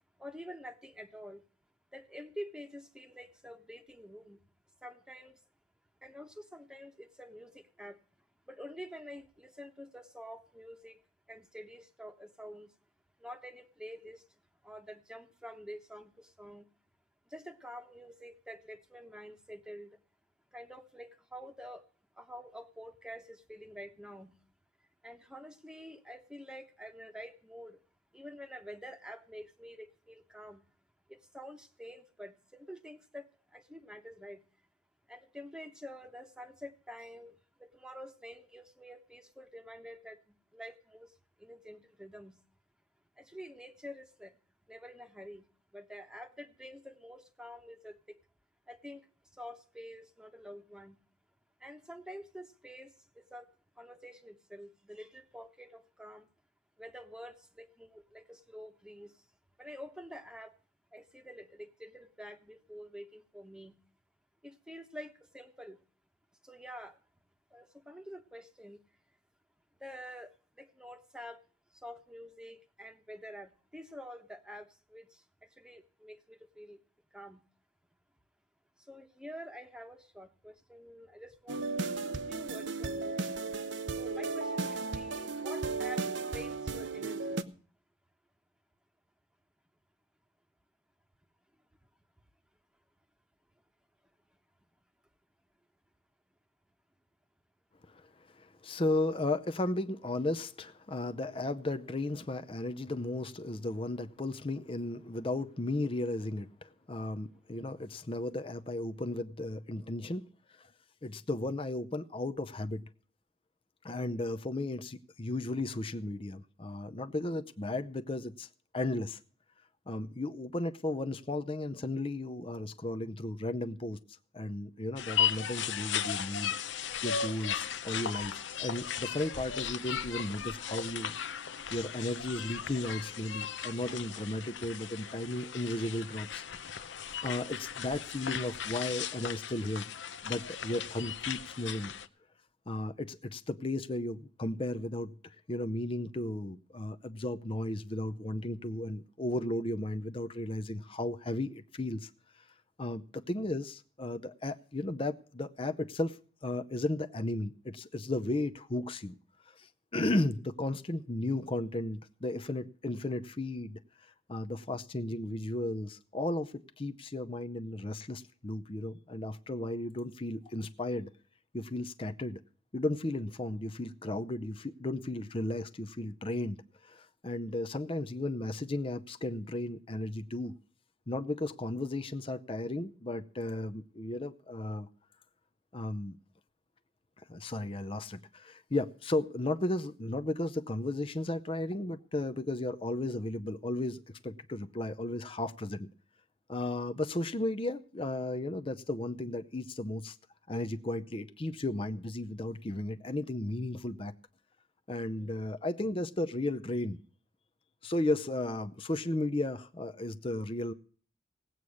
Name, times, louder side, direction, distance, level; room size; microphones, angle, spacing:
voice 1, 0.2-1.4 1.9-4.4 4.8-5.4 6.0-8.0 8.5-11.0 11.3-12.7 13.2-14.4 14.6-16.7 17.3-20.0 20.5-21.8 22.1-24.3 25.0-27.8 28.1-30.6 31.1-34.4 35.1-42.4 43.2-44.3 44.7-45.5 45.7-48.2 48.7-51.0 51.6-53.5 53.8-56.3 56.8-59.2 59.6-60.5 60.9-63.8 64.4-65.8 66.4-67.0 67.5-68.8 69.8-71.4 71.7-76.8 77.1-77.4 78.8-83.2 83.8-87.4, equal, 5° right, 1.1 m, -48 dB
sound 1, 81.5-87.4, right 3 dB, 80° right, 0.9 m, -35 dB
voice 2, 97.9-110.2 110.6-110.7 111.0-112.8 113.8-118.5 118.7-119.2 119.9-124.0 124.3-131.1 131.7-139.8 140.2-141.9 142.7-152.1 152.8-159.1 159.4-163.8 164.3-171.1 171.5-172.4 172.7-176.6 176.8-180.6 181.1-184.9 185.7-186.2 187.2-195.9 196.5-200.2 200.5-204.1 204.9-207.0 207.8-210.7, left 2 dB, 30° left, 0.6 m, -35 dB
sound 2, 125.0-142.1, left 8 dB, 75° left, 0.7 m, -36 dB
18.0 x 8.5 x 6.4 m
head